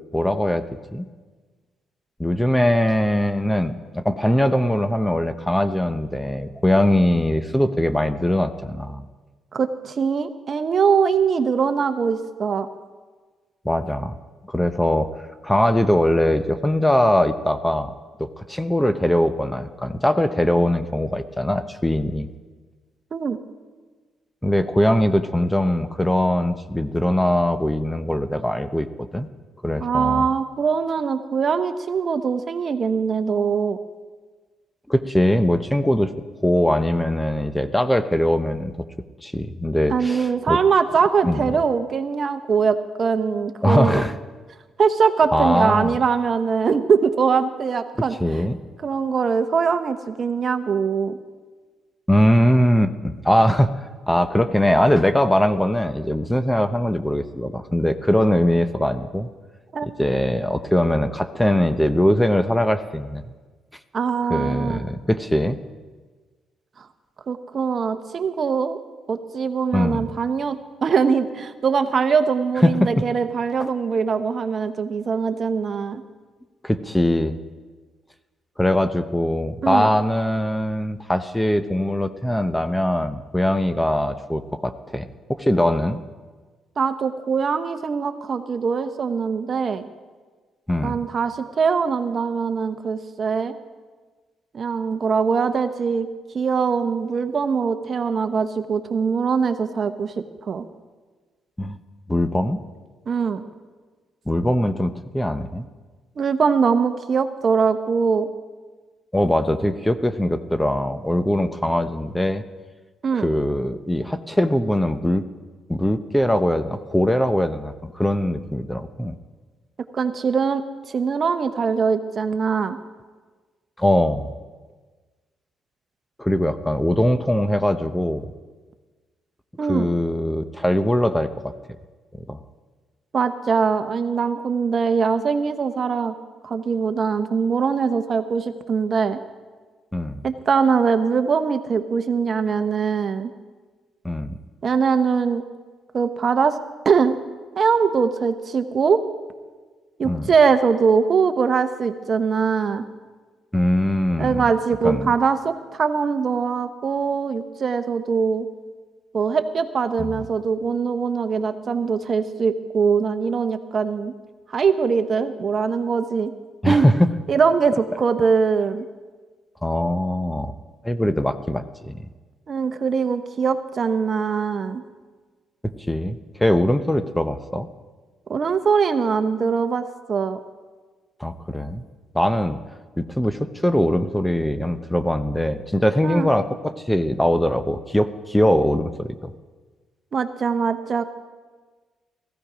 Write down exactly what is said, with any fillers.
뭐라고 해야 되지? 요즘에는 약간 반려동물을 하면 원래 강아지였는데 고양이 수도 되게 많이 늘어났잖아. 그치? 애묘인이 늘어나고 있어. 맞아. 그래서 강아지도 원래 이제 혼자 있다가 또 친구를 데려오거나 약간 짝을 데려오는 경우가 있잖아, 주인이. 응. 근데 고양이도 점점 그런 집이 늘어나고 있는 걸로 내가 알고 있거든. 그래서 아, 그러면은 고양이 친구도 생기겠네, 너. 그치, 뭐 친구도 좋고 아니면은 이제 짝을 데려오면 더 좋지. 근데 아니, 뭐 설마 짝을 음. 데려오겠냐고, 약간 그런 펫샵 같은 게 아, 아니라면은 너한테 약간 그치. 그런 거를 소형해 주겠냐고. 음, 아, 아, 그렇긴 해. 아, 근데 내가 말한 거는 이제 무슨 생각을 한 건지 모르겠어, 너가. 근데 그런 의미에서가 아니고, 이제 어떻게 보면은 같은 이제 묘생을 살아갈 수 있는, 아, 그, 그치? 그렇구나. 친구, 어찌 보면은 음, 반려, 아니, 너가 반려동물인데 걔를 반려동물이라고 하면은 좀 이상하잖아. 그치. 그래가지고 응. 나는 다시 동물로 태어난다면 고양이가 좋을 것 같아. 혹시 너는? 나도 고양이 생각하기도 했었는데, 난 음, 다시 태어난다면은 글쎄, 그냥 뭐라고 해야 되지? 귀여운 물범으로 태어나가지고 동물원에서 살고 싶어. 물범? 응. 물범은 좀 특이하네. 물범 너무 귀엽더라고. 어, 맞아. 되게 귀엽게 생겼더라. 얼굴은 강아지인데, 응. 그, 이 하체 부분은 물, 물개라고 해야 되나? 고래라고 해야 되나? 약간 그런 느낌이더라고. 약간 지름, 지느러미 달려있잖아. 어, 그리고 약간 오동통 해가지고, 응. 그, 잘 굴러다닐 것 같아. 뭔가. 맞아. 아니, 난 근데 야생에서 살아가기보다는 동물원에서 살고 싶은데, 음, 일단은 왜 물범이 되고 싶냐면은, 음, 얘네는 그 바다, 헤엄도 잘 치고, 음, 육지에서도 호흡을 할 수 있잖아. 음, 그래가지고 약간, 바닷속 탐험도 하고, 육지에서도 뭐 햇볕 음, 받으면서도 고노고노하게 낮잠도 잘 수 있고, 난 이런 약간 하이브리드? 뭐라는 거지? 이런 게 좋거든. 어, 하이브리드 맞긴 맞지. 응, 그리고 귀엽잖아. 그치? 걔 울음소리 들어봤어? 울음소리는 안 들어봤어. 아, 그래? 나는 유튜브 쇼츠로 울음소리 한번 들어봤는데, 진짜 생긴 응, 거랑 똑같이 나오더라고. 귀엽, 귀여워, 울음소리도. 맞자, 맞자.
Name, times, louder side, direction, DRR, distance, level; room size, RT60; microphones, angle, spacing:
voice 1, 0.1-0.6 0.9-1.1 2.2-9.1 13.6-14.1 14.5-15.1 15.4-17.9 18.2-22.3 24.4-28.9 29.1-29.3 29.6-30.3 34.9-36.1 36.4-38.8 39.2-40.6 41.2-41.4 43.6-44.1 45.3-46.0 48.2-48.6 52.1-53.7 54.1-59.3 59.8-63.2 64.3-65.6 69.7-70.1 72.6-72.9 76.6-77.4 78.6-85.0 85.4-86.0 90.7-91.0 101.6-101.8 102.1-102.6 104.3-105.7 109.1-112.4 113.1-115.2 115.7-119.2 123.8-124.3 126.2-128.3 129.7-131.5 132.3-132.4 139.9-140.2 144.0-144.4 150.0-150.3 153.5-154.5 154.8-155.1 160.0-160.2 166.6-166.9 169.6-170.5 170.8-172.0 175.6-177.7 181.2-181.8 182.1-182.6 183.0-189.3, left 1 dB, 5° left, 10 dB, 0.8 m, -21 dB
voice 2, 9.5-12.7 23.1-23.4 29.8-33.8 39.9-44.0 44.8-48.2 48.8-51.2 59.7-60.0 63.9-64.8 66.8-66.9 67.3-68.8 69.1-76.0 79.6-79.9 86.8-89.9 90.8-93.5 94.5-96.1 96.3-100.1 100.4-100.6 103.1-103.4 106.2-108.3 113.0-113.3 119.9-120.6 120.9-122.8 129.6-129.9 133.1-136.1 136.4-139.2 140.2-143.3 144.6-145.4 145.9-146.6 146.8-147.2 147.6-149.0 150.0-152.8 154.2-158.5 159.1-164.1 164.5-166.3 166.7-166.9 167.3-168.8 172.5-174.8 178.3-180.4 186.0-186.3 190.1-191.0, right 5 dB, 45° right, 9 dB, 0.9 m, -22 dB
16.5 x 15.0 x 5.0 m, 1.4 s
cardioid pair, 90°, 0 cm